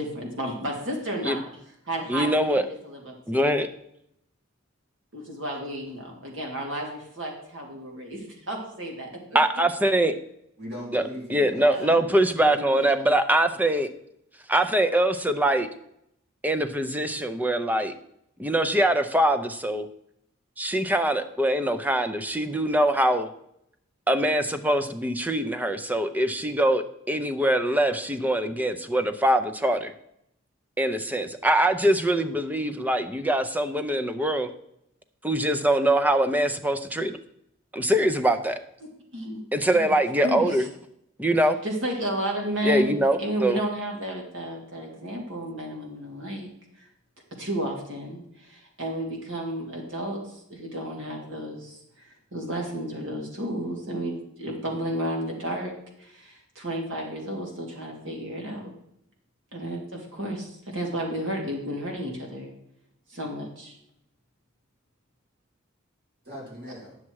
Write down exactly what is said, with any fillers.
difference. My, my sister and I had high you know what? To live up to. Go ahead. Which is why we, you know, again, our lives reflect how we were raised. I'll say that. I, I think, we don't no, yeah, no, no pushback on that, but I, I think, I think Elsa, like, in a position where, like, you know, she had her father, so she kind of, well, ain't no kind of, she do know how a man's supposed to be treating her. So if she go anywhere left, she going against what her father taught her, in a sense. I, I just really believe, like, you got some women in the world who just don't know how a man's supposed to treat them. I'm serious about that. Until they, like, get older, you know? Just like a lot of men. Yeah, you know. I mean, so, we don't have that, that, that example of men and women alike too often. And we become adults who don't have those those lessons or those tools. And we are bumbling around in the dark, twenty-five years old, still trying to figure it out. I mean, of course, I think that's why we hurt. We've been hurting each other so much. Doctor Mel,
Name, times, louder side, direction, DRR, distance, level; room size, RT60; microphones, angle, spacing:
voice 1, 0.0-1.4 1.8-3.4 5.1-9.1 11.6-12.9 39.1-39.4 39.8-39.9 40.2-40.7 41.6-46.5 46.8-46.9 47.4-54.1 54.4-55.7 56.0-58.7 59.5-62.5 63.1-63.8, right 1 dB, 70° right, 0 dB, 2.8 m, -32 dB
voice 2, 2.1-2.6 3.3-3.7 9.3-10.1 10.9-11.0 11.3-13.9 14.5-15.7 16.4-17.9 18.4-19.9 20.6-23.3 24.1-29.9 30.8-34.5 35.2-37.1 37.7-38.6 39.5-40.6 41.2-41.6 42.6-43.6, right 1 dB, 10° right, 9 dB, 0.6 m, -23 dB
voice 3, 10.6-11.9 66.2-67.0, equal, 50° right, -5 dB, 4.5 m, -39 dB
9.7 x 7.3 x 4.7 m, 0.76 s
head